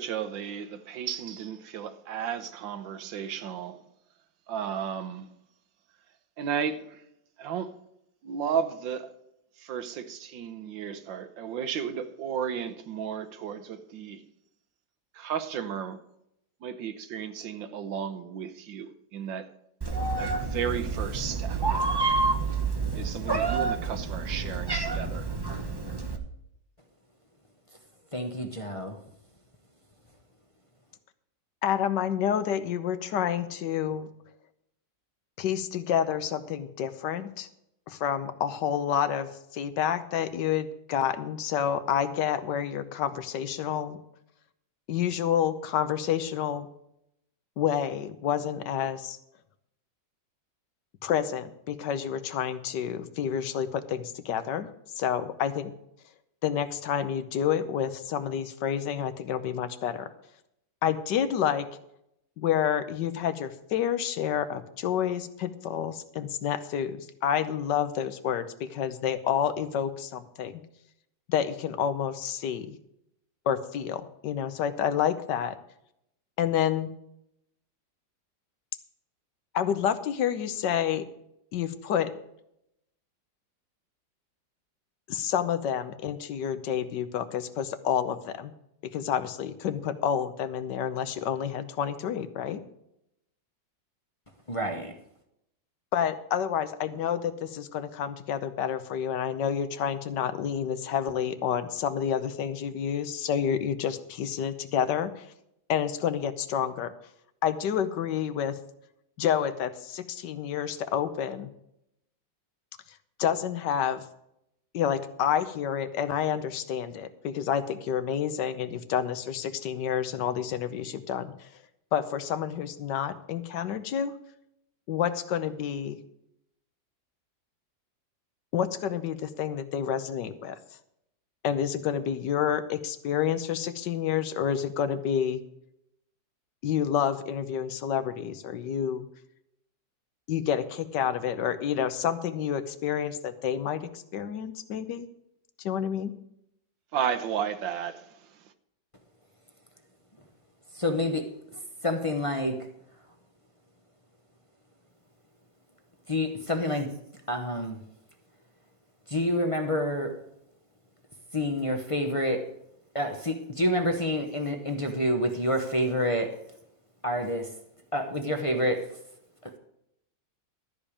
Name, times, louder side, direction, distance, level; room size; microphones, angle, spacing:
voice 1, 0.0-3.8 4.5-5.3 6.4-7.0 7.4-7.7 8.2-9.1 9.6-14.2 15.1-16.0 16.6-19.5 20.2-21.6 22.9-25.3 146.9-148.3, right 8 dB, 85° right, 1.6 m, -33 dB
Meow, 19.8-26.2, right 4 dB, 25° right, 0.5 m, -28 dB
voice 2, 28.1-29.0 94.5-94.9 150.7-151.2 151.5-152.6 156.1-156.9 157.3-157.8 159.1-160.1 161.3-162.4 162.9-166.3 167.0-167.5 167.9-168.8 169.4-169.6, left 1 dB, 30° left, 0.6 m, -28 dB
voice 3, 31.6-34.1 35.4-37.5 37.9-44.0 44.9-46.7 47.6-49.2 51.0-54.7 54.9-55.7 56.4-60.1 60.8-61.7 62.4-70.6 71.3-72.8 73.5-75.5 76.4-76.9 79.5-81.1 81.5-82.1 85.1-88.5 88.9-92.6 95.9-105.3 105.7-106.9 107.4-108.6 109.2-111.5 113.2-114.0 114.7-121.5 121.9-124.2 124.9-126.0 128.5-130.6 131.4-135.4 136.6-139.1 140.3-145.1 145.6-146.1, left 9 dB, 75° left, 1.4 m, -29 dB
13.0 x 5.1 x 8.5 m
omnidirectional pair, 2.0 m